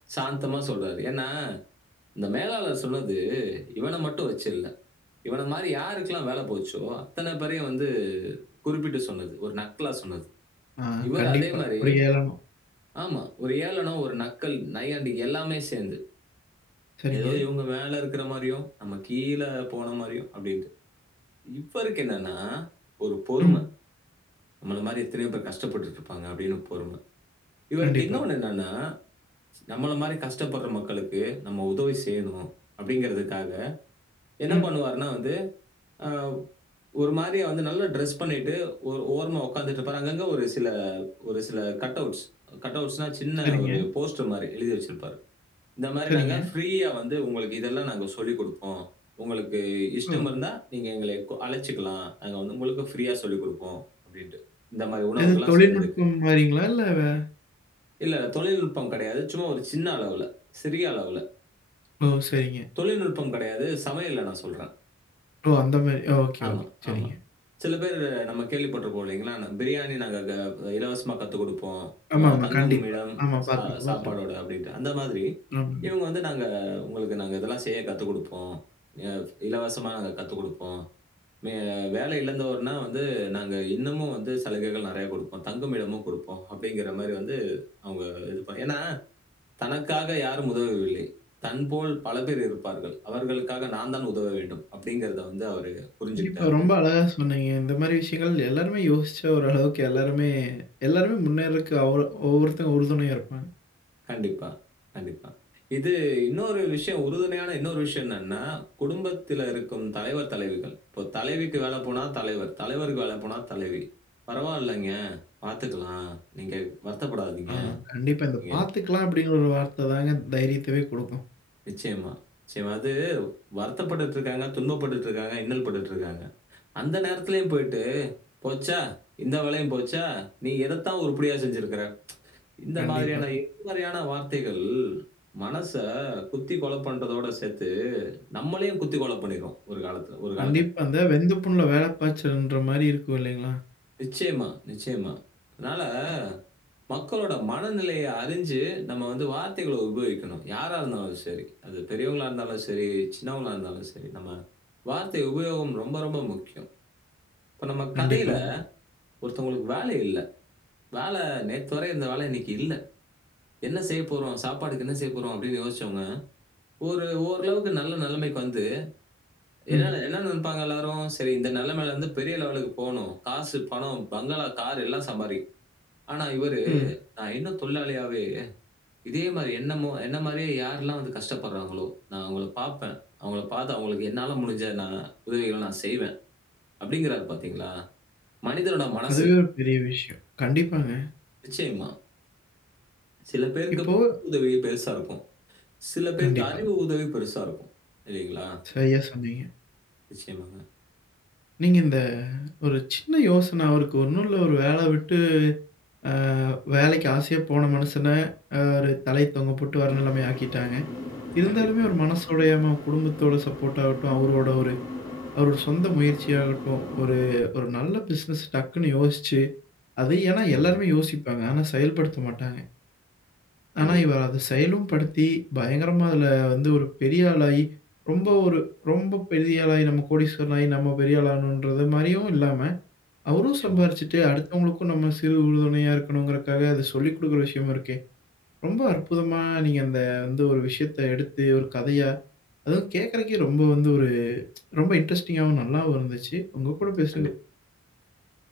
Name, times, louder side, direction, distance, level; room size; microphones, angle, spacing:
voice 1, 0.1-1.6 2.2-4.7 5.2-10.2 11.0-12.0 12.9-16.0 17.1-20.7 21.4-22.7 23.0-23.6 24.6-27.0 27.7-29.0 29.7-32.5 32.8-33.8 34.4-35.5 36.0-36.5 36.9-45.2 45.8-48.9 49.2-54.4 54.7-55.9 58.0-61.3 62.8-64.7 66.4-67.1 67.6-73.2 73.5-75.4 75.8-78.6 78.9-80.8 81.4-89.0 89.6-91.1 91.4-96.7 104.1-104.5 104.9-105.3 105.7-113.9 114.3-117.8 118.4-118.7 121.7-122.2 122.5-126.3 126.7-128.1 128.4-132.0 132.6-135.0 135.3-140.6 144.0-145.2 145.6-146.4 146.9-154.4 154.8-156.7 157.6-158.7 159.2-160.3 160.9-162.9 163.6-166.3 166.8-168.9 169.7-175.4 176.1-178.5 179.0-186.1 186.8-187.8 188.4-189.3 191.4-192.0 193.3-193.9 194.2-195.2 195.8-197.6 198.1-198.6 200.1-200.6 211.5-211.9 220.5-220.8 223.8-224.0 233.6-233.9 247.1-247.3, left 1 dB, 15° right, 0.9 m, -30 dB
voice 2, 10.8-11.5 11.8-12.3 17.0-17.4 23.4-23.6 27.8-28.0 34.5-34.7 43.4-43.9 46.1-46.5 50.1-50.3 55.2-57.3 62.0-62.6 65.4-66.6 66.9-67.2 72.1-72.8 73.2-74.0 75.5-75.9 96.2-103.5 117.5-121.2 132.8-133.2 140.4-143.6 157.9-158.5 169.7-170.0 176.7-176.9 189.1-191.1 193.7-194.1 196.2-196.4 198.7-199.5 201.6-205.6 206.0-210.9 211.3-214.8 215.3-219.5 220.0-222.6 223.8-227.7 228.1-232.7 233.3-238.0 238.6-242.2 242.7-244.4 244.7-247.3, left 2 dB, 50° left, 0.5 m, -23 dB
sound 1, 209.9-217.4, left 2 dB, 20° left, 0.8 m, -37 dB
3.6 x 2.0 x 3.6 m
head